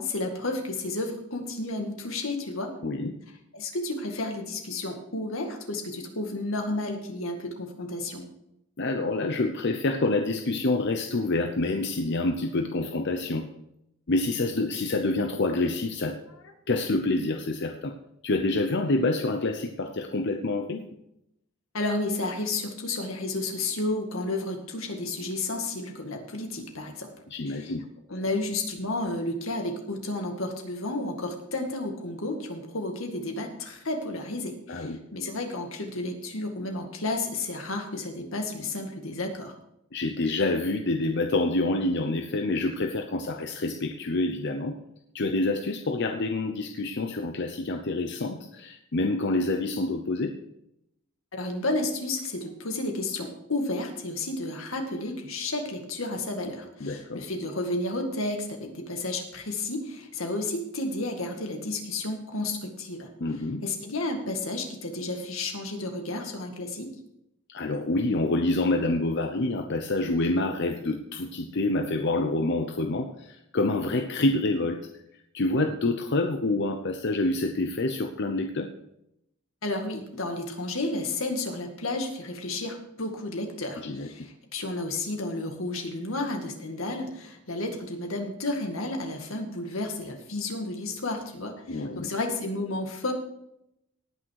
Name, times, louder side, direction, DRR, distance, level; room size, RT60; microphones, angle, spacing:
voice 1, 0.0-2.7 3.5-8.2 21.7-27.1 27.5-27.7 28.1-39.6 51.3-63.1 63.6-66.9 79.6-93.1, left 2 dB, 85° left, 4 dB, 2.0 m, -32 dB
voice 2, 2.8-3.2 8.8-13.5 14.1-16.2 16.7-17.9 18.2-20.8 27.3-27.8 34.7-35.0 39.9-44.8 45.1-50.3 56.8-57.2 63.2-63.6 67.5-74.8 75.3-78.7 83.8-84.1 91.7-92.1, left 2 dB, 60° left, 5 dB, 0.8 m, -27 dB
18.5 x 6.2 x 4.7 m, 0.82 s
head